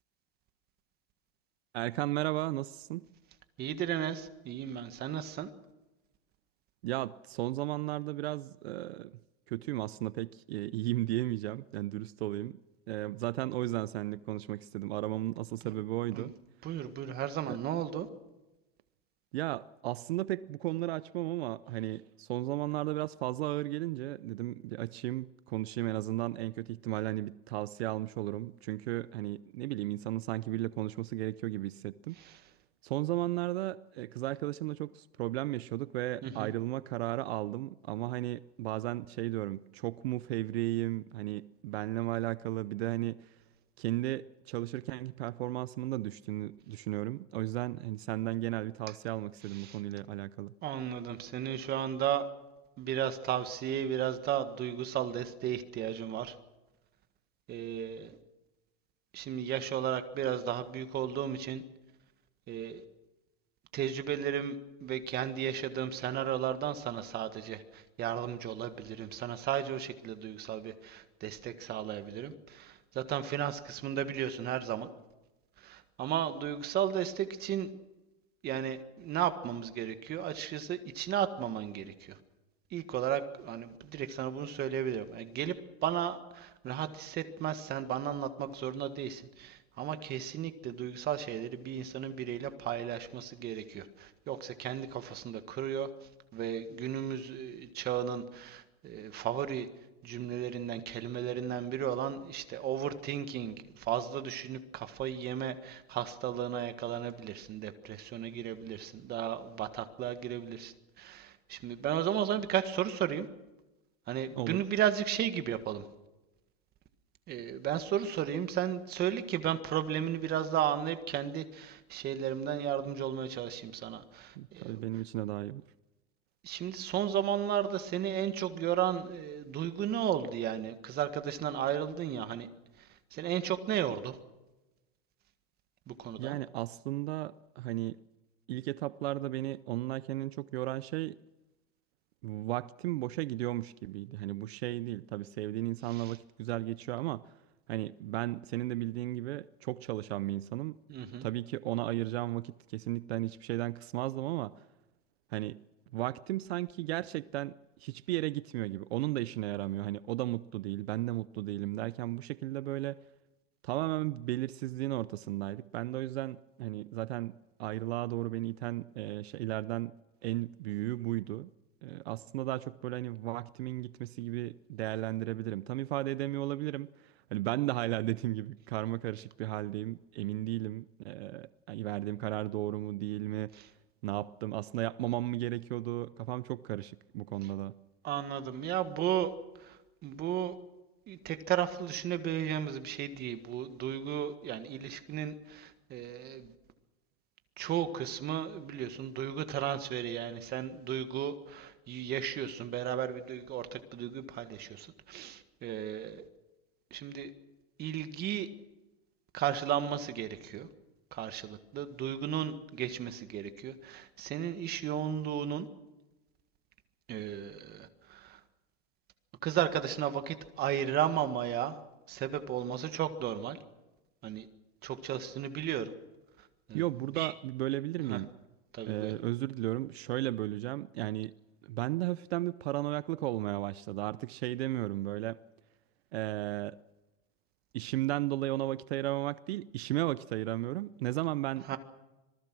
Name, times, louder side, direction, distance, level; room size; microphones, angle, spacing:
voice 1, 1.7-3.0 6.8-9.2 9.5-12.6 12.9-16.3 17.5-17.6 19.3-32.2 32.8-43.3 43.8-50.5 114.4-114.6 124.4-125.6 136.2-138.0 138.5-141.2 142.2-147.3 147.7-150.8 151.2-154.5 155.3-155.6 155.9-157.5 157.8-163.0 163.6-170.0 170.2-171.5 171.8-183.6 184.0-187.8 226.7-228.3 228.9-231.3 231.6-235.4 236.1-236.8 237.7-241.8, right 16 dB, 80° right, 0.7 m, -34 dB
voice 2, 3.6-5.5 15.6-15.7 16.1-16.3 16.6-18.1 36.2-36.5 49.6-49.8 50.6-52.3 52.8-56.3 57.5-58.1 59.1-61.6 62.5-62.8 63.7-64.6 64.8-74.9 75.6-77.7 78.4-81.9 82.7-85.5 85.8-95.9 96.3-99.7 100.0-113.3 114.1-115.8 117.3-124.8 126.4-132.5 133.1-134.2 135.9-136.4 150.9-151.3 188.0-189.3 189.6-189.8 190.0-190.5 191.1-196.5 197.6-206.3 206.9-207.3 207.8-208.5 209.3-210.7 211.1-215.7 217.1-218.4 219.4-221.8 222.1-223.6 224.2-224.5 224.8-225.9 226.7-226.8 227.2-227.3 228.1-228.2 228.7-229.1 241.7-241.8, right 10 dB, 30° right, 1.7 m, -34 dB
26.5 x 19.0 x 6.2 m
supercardioid pair, 150°, 31 cm